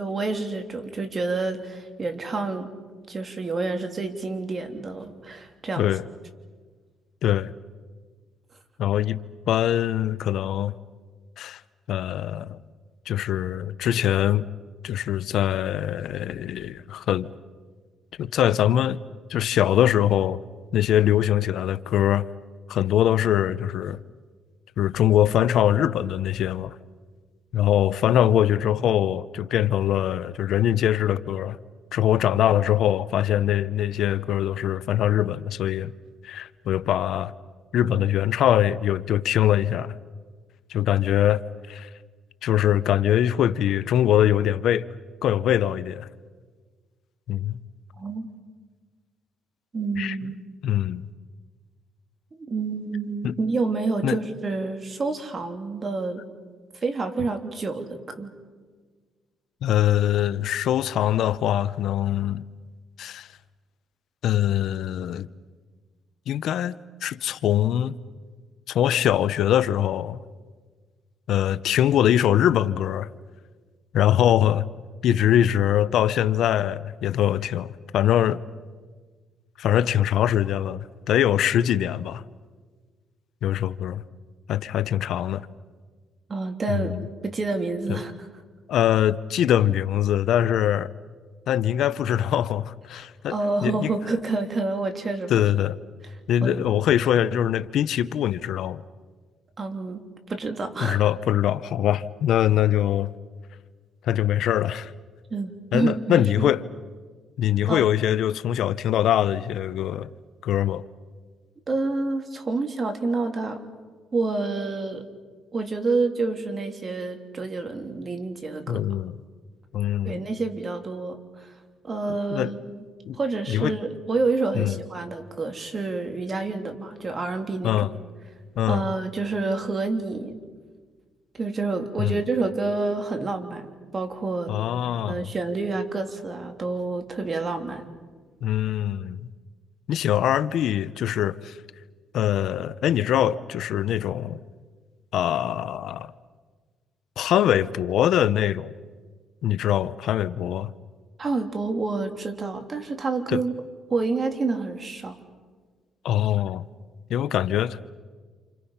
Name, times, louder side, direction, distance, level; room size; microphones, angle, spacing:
voice 1, 0.0-2.7 3.1-5.9 48.0-48.3 49.7-50.6 52.3-56.2 56.7-58.3 86.3-86.9 87.2-88.3 92.9-95.3 96.4-96.6 99.6-100.0 100.3-101.0 105.3-106.5 107.7-107.9 111.7-113.6 114.1-115.0 115.5-118.8 120.0-121.5 121.8-122.7 123.2-127.8 128.7-130.4 131.3-133.7 133.9-134.6 135.0-137.8 151.2-153.5 153.9-155.2, right 3 dB, 35° right, 3.2 m, -28 dB
voice 2, 7.2-7.5 8.8-9.2 9.5-10.7 11.4-11.6 11.9-12.6 13.1-14.5 14.8-17.3 18.2-19.0 19.3-20.4 20.7-22.3 22.7-24.0 24.8-26.8 27.5-31.6 31.9-35.9 36.2-37.3 37.7-40.0 40.7-41.4 41.7-41.9 42.4-44.8 45.2-46.1 47.3-47.6 50.0-50.2 50.6-51.1 53.2-53.3 54.0-54.2 59.6-62.4 63.0-63.3 64.2-65.3 66.3-66.8 67.0-68.0 68.7-70.2 71.3-73.1 73.9-74.7 75.0-78.4 79.6-82.2 83.4-84.0 84.5-85.5 86.7-87.0 87.9-88.0 88.7-90.9 91.5-93.3 93.6-93.9 95.3-95.8 96.3-98.8 100.8-103.1 104.0-104.9 105.7-106.6 107.4-110.1 110.4-110.9 118.7-119.2 119.7-120.2 122.3-122.5 123.1-123.2 123.5-123.7 124.6-124.7 127.6-127.9 128.6-128.8 132.0-132.2 134.5-135.3 138.4-139.2 139.9-141.6 142.1-144.4 145.1-146.1 147.2-148.7 149.4-150.7 153.3-153.4 156.0-156.6 157.1-157.8, left 11 dB, 75° left, 0.8 m, -23 dB
29.0 x 29.0 x 5.8 m
cardioid pair, 90°, 0 cm